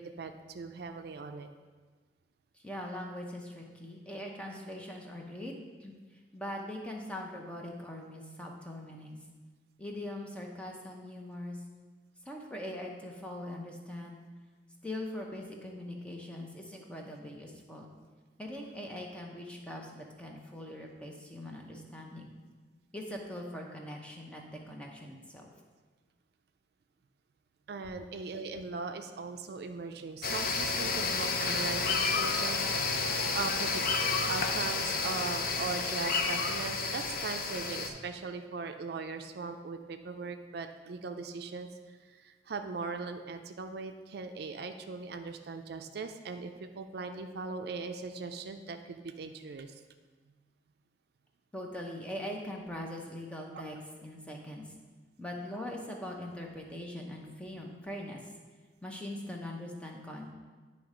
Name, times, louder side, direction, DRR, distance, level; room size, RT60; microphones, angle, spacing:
voice 1, 0.0-1.5 27.7-49.7 53.5-53.6, right 4 dB, 65° right, 6 dB, 0.4 m, -40 dB
voice 2, 2.6-5.5 5.8-5.9 6.3-9.2 9.8-11.6 12.3-14.2 14.8-17.9 18.4-22.3 22.9-25.5 51.5-53.8 54.0-54.7 55.2-58.2 58.8-60.3, left 1 dB, 5° left, 0 dB, 0.8 m, -41 dB
sound 1, 30.2-37.9, left 4 dB, 55° left, 0.6 m, -31 dB
9.5 x 3.2 x 4.9 m, 1.4 s
head